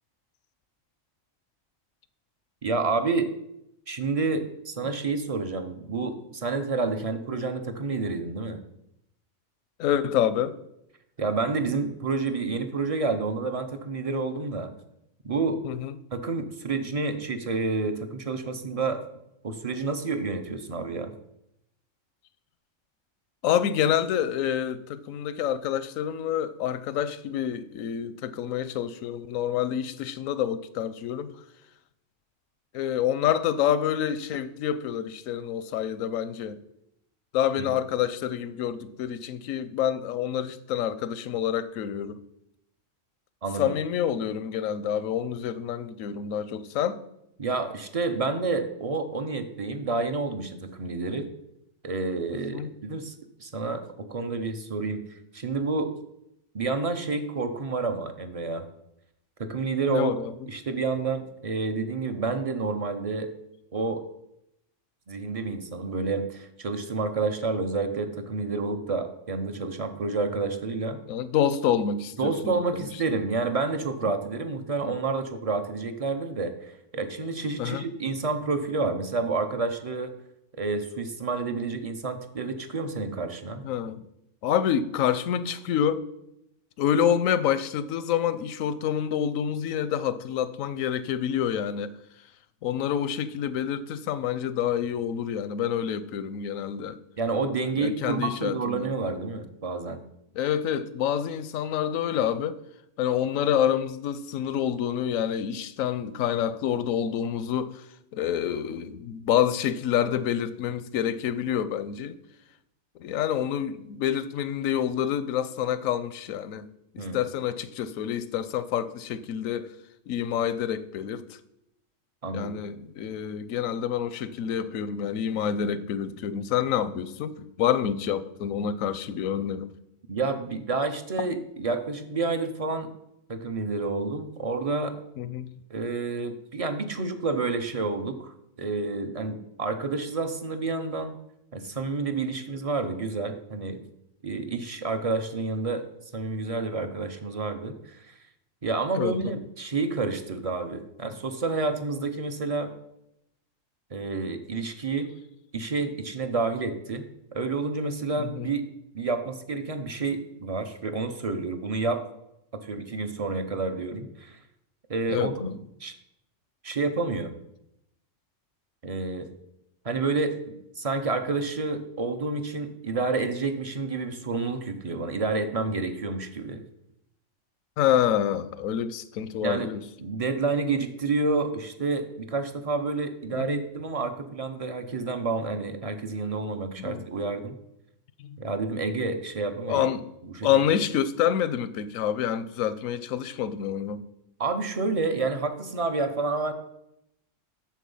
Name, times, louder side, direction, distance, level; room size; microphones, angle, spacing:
voice 1, 2.6-3.3 3.9-8.6 11.2-14.7 15.2-15.6 16.1-19.0 19.4-21.1 37.6-37.7 43.4-43.7 47.4-51.3 51.8-53.1 53.4-55.9 56.5-58.6 59.4-60.1 60.5-63.3 63.7-64.0 65.1-71.0 72.2-80.1 80.6-83.6 97.2-100.0 117.0-117.2 122.2-122.5 130.1-132.9 133.3-135.0 135.7-141.2 141.5-143.8 144.2-145.9 146.1-148.2 148.6-152.7 153.9-155.1 155.5-157.1 157.3-158.6 158.9-162.0 162.5-164.4 164.9-165.5 165.8-165.9 166.6-167.3 168.8-169.3 169.8-170.3 170.8-176.6 179.4-179.7 180.0-187.5 188.4-189.8 190.2-190.5 194.4-196.5, right 3 dB, 35° right, 0.6 m, -29 dB
voice 2, 9.8-10.6 15.6-16.0 23.4-31.3 32.7-36.6 37.3-42.2 43.6-47.0 52.3-52.7 59.9-60.3 71.1-72.9 74.8-74.9 77.6-77.8 83.6-84.0 84.4-86.0 86.8-91.9 92.6-97.0 97.8-98.9 100.3-102.6 103.0-107.8 108.1-112.2 113.0-116.7 116.9-119.7 120.1-121.4 122.3-129.7 135.2-135.5 148.9-149.3 158.2-158.5 165.1-165.6 177.8-179.8 183.4-183.6 186.9-187.1 188.2-188.4 189.6-190.0 190.4-194.0, left 9 dB, 85° left, 1.0 m, -27 dB
7.5 x 6.9 x 5.4 m
omnidirectional pair, 1.4 m